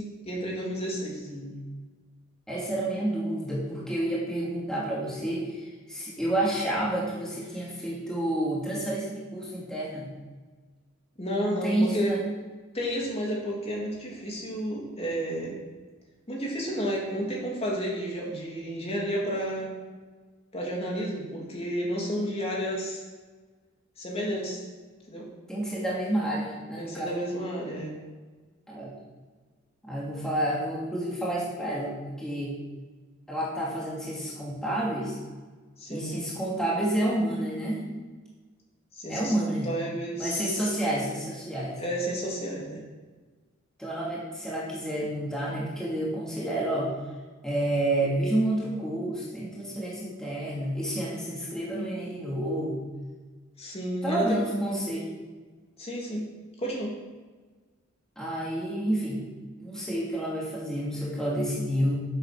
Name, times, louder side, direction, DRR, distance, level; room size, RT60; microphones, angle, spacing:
voice 1, 0.0-1.3 11.2-12.1 12.7-15.6 16.3-19.7 20.5-23.0 24.0-24.6 25.1-25.3 26.8-27.9 35.8-36.2 38.9-40.7 41.8-42.8 53.6-54.4 55.8-56.3 56.6-56.9, equal, 30° left, -3 dB, 3.0 m, -31 dB
voice 2, 1.2-1.6 2.5-10.1 11.6-12.2 25.5-27.2 28.7-29.0 29.8-32.5 33.3-35.2 35.9-37.8 39.1-39.7 40.2-41.8 43.8-46.9 47.4-52.8 54.0-55.2 58.2-59.2 59.6-62.0, right 1 dB, 5° left, -6 dB, 2.5 m, -29 dB
10.5 x 8.1 x 6.2 m, 1.4 s
head